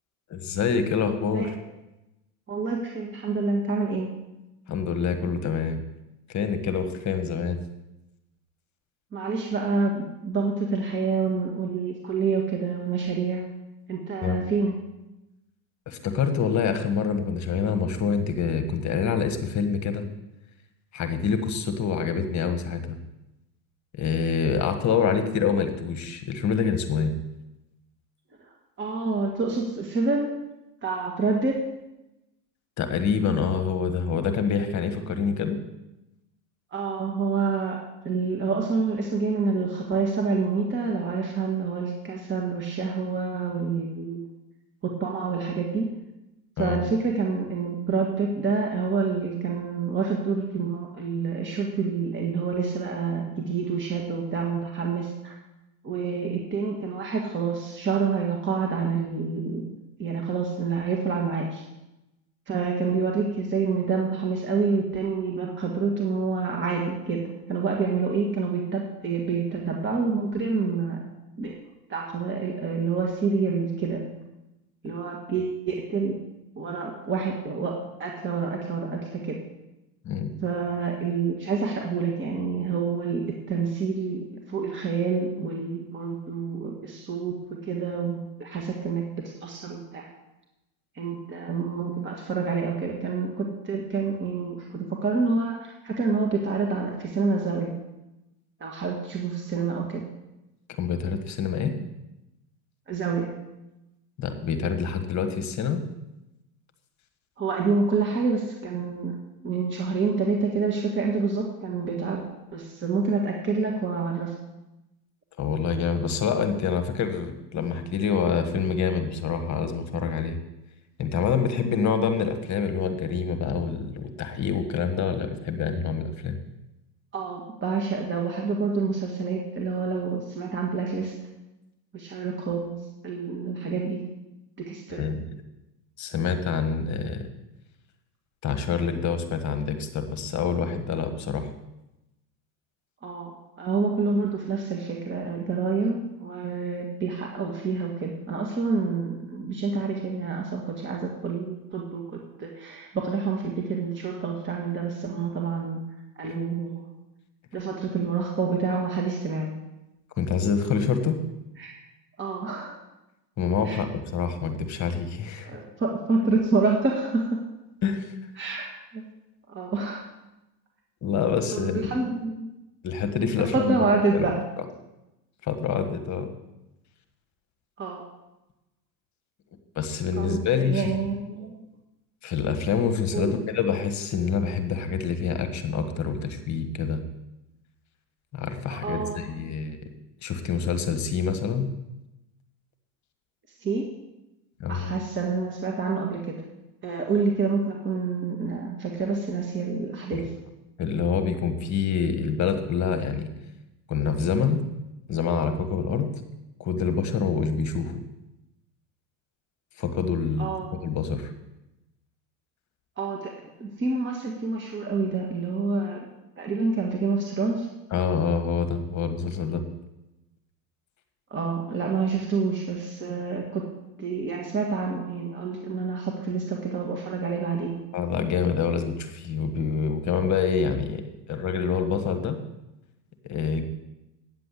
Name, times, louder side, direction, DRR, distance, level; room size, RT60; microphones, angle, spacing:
voice 1, 0.3-1.5 4.7-5.8 6.3-7.6 14.2-14.4 15.9-20.0 20.9-23.0 23.9-27.1 32.8-35.6 46.6-46.8 80.0-80.3 100.8-101.8 104.2-105.8 115.4-120.4 121.0-126.4 134.9-135.2 136.0-137.3 138.4-141.5 160.2-161.2 163.4-165.5 167.8-168.1 171.0-171.9 172.8-173.7 174.1-174.3 175.4-176.3 179.7-180.9 182.2-187.0 188.3-189.8 190.2-191.7 194.6-194.9 200.1-200.2 200.8-203.3 203.9-204.6 205.1-206.1 206.6-208.0 209.8-211.3 217.9-219.6 227.9-231.0 231.3-232.4 233.2-233.6, left 6 dB, 35° left, 8 dB, 1.6 m, -26 dB
voice 2, 2.5-4.1 9.1-13.5 13.9-14.7 28.8-30.3 30.8-31.6 36.7-44.3 44.8-45.9 46.6-55.3 55.8-59.7 60.0-61.6 62.5-71.0 71.4-71.5 71.9-74.0 74.8-76.2 76.6-79.4 80.4-87.3 87.6-90.1 91.0-97.7 98.6-100.0 102.9-103.3 107.4-109.1 109.4-112.3 112.5-114.4 127.1-131.1 131.9-132.8 133.0-134.0 134.7-135.1 143.0-155.8 156.2-156.9 157.5-159.5 161.6-161.8 162.2-162.8 163.7-163.8 165.5-167.4 168.4-169.0 169.5-170.1 171.5-172.5 173.5-174.4 177.8-178.0 180.2-181.6 183.1-183.4 188.8-189.2 193.6-193.8 194.7-196.3 196.8-200.2 210.4-210.7 213.0-213.3 213.6-216.0 216.4-217.7 221.3-223.7 224.0-227.8, right 4 dB, 20° right, 0 dB, 1.8 m, -28 dB
9.3 x 7.8 x 8.2 m, 0.94 s
hypercardioid pair, 105°, 50 cm